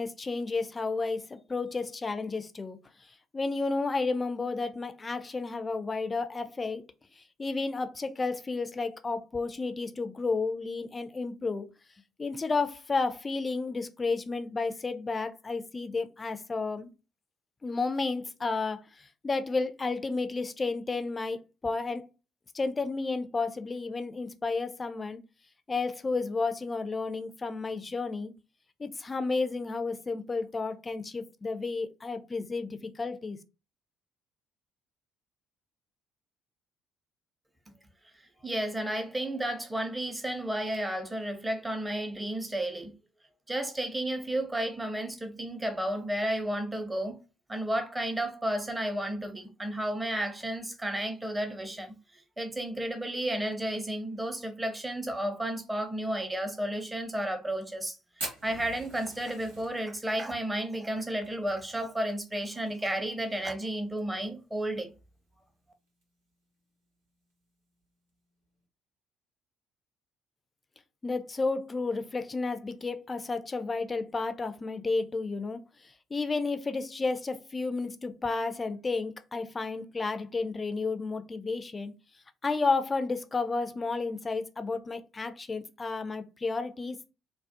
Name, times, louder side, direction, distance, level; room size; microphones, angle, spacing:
voice 1, 0.0-2.8 3.3-6.8 7.4-11.7 12.2-16.9 17.6-18.8 19.2-22.1 22.5-25.2 25.7-28.3 28.8-33.4 71.0-75.6 76.1-81.9 82.4-87.0, left 3 dB, 25° left, 0.3 m, -32 dB
voice 2, 38.4-42.9 43.5-47.2 47.5-52.0 52.4-58.0 58.4-64.9, right 1 dB, 15° right, 0.6 m, -32 dB
Fire, 58.2-62.7 62.9-63.0 63.3-63.4 63.8-64.2 64.7-64.8 65.9-66.0, right 1 dB, 75° right, 0.8 m, -42 dB
2.3 x 2.1 x 2.6 m
figure-of-eight pair, 50°, 0 cm